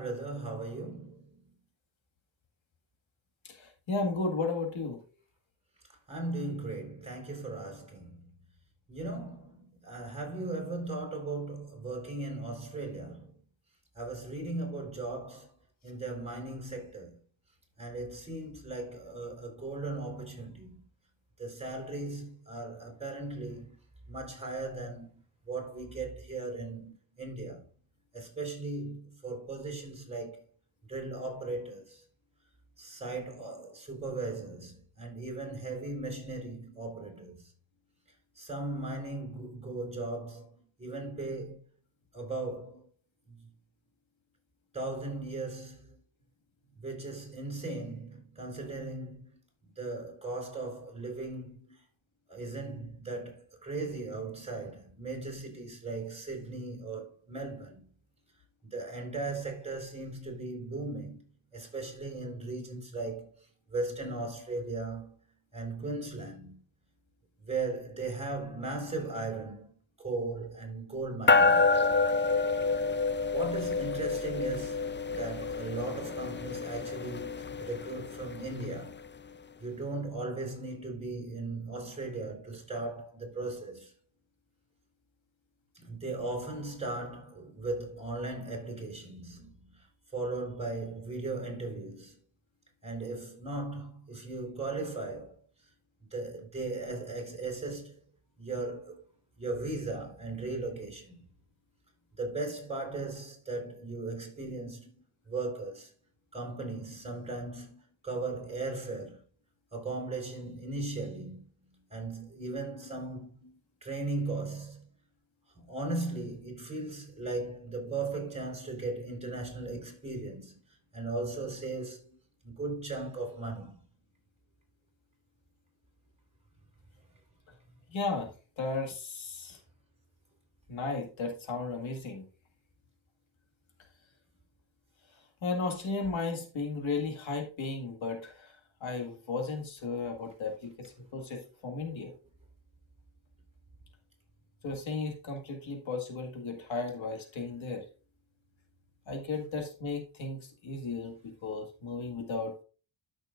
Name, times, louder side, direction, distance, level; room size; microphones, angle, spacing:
voice 1, 0.0-1.5 6.1-8.2 8.9-13.4 13.9-15.5 15.8-17.2 17.8-20.8 21.4-23.8 24.1-25.2 25.5-27.7 28.1-30.4 30.9-32.0 32.8-37.5 38.4-41.6 42.1-42.9 43.3-43.5 44.7-46.0 46.8-49.3 49.8-51.8 52.3-57.9 58.6-61.2 61.5-65.2 65.5-66.6 67.4-71.7 73.3-79.0 79.6-83.9 85.7-89.9 90.1-92.2 92.8-95.4 96.1-97.9 98.4-99.0 99.4-101.2 102.2-105.9 106.3-109.2 109.7-114.8 115.6-120.6 120.9-122.2 122.4-123.8, right 3 dB, 15° right, 4.2 m, -38 dB
voice 2, 3.4-5.0 127.9-128.3 128.6-129.6 130.7-132.3 135.4-142.1 144.6-147.8 149.1-152.5, left 3 dB, 80° left, 1.9 m, -35 dB
sound 1, 71.3-79.0, left 4 dB, 25° left, 0.5 m, -28 dB
12.5 x 6.3 x 2.5 m
cardioid pair, 90°, 46 cm